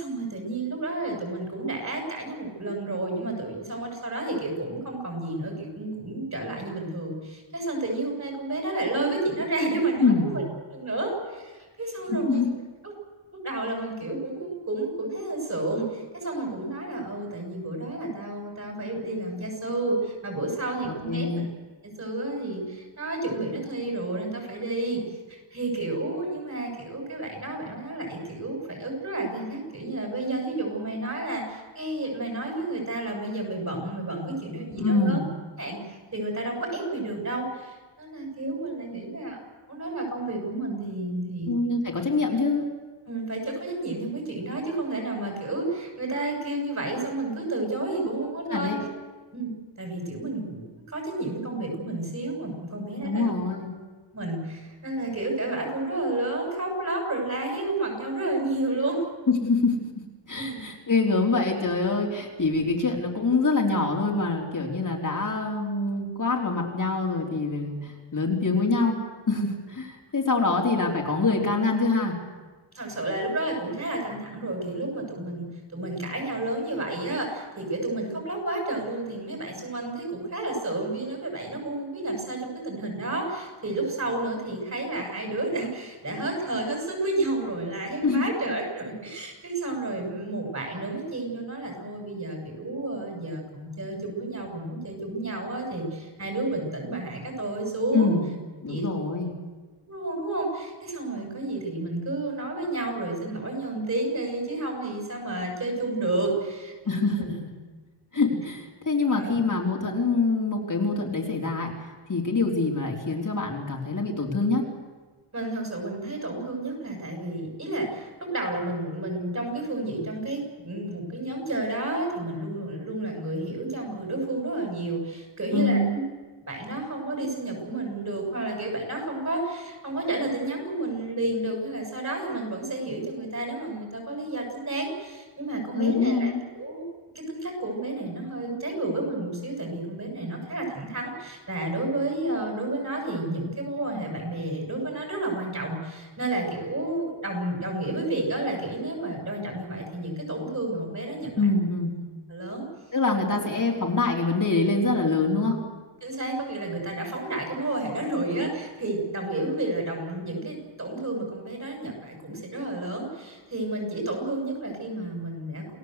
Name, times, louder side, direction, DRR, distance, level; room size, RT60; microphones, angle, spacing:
voice 1, 0.0-10.5 10.7-12.5 13.3-21.4 21.8-25.0 25.3-35.2 35.6-39.4 39.7-41.5 43.1-48.7 49.3-49.5 49.8-53.2 54.1-59.0 60.3-60.6 72.7-98.1 98.6-98.9 99.9-107.3 109.2-109.4 115.3-126.0 126.5-136.9 137.1-151.5 152.3-152.6 153.3-153.4 156.0-165.8, right 2 dB, 35° right, 1 dB, 7.5 m, -31 dB
voice 2, 10.0-10.4 12.1-12.5 20.9-21.4 34.8-35.3 41.5-42.7 48.5-48.8 53.0-53.7 59.3-59.7 60.3-69.0 69.3-72.1 88.0-88.2 97.9-98.3 98.6-99.3 106.9-107.5 108.1-111.7 112.1-114.6 125.5-125.9 135.7-136.4 151.4-151.9 152.9-155.6, left 3 dB, 40° left, -1 dB, 3.5 m, -25 dB
28.5 x 18.0 x 8.1 m, 1.3 s
wide cardioid pair, 150°, 49 cm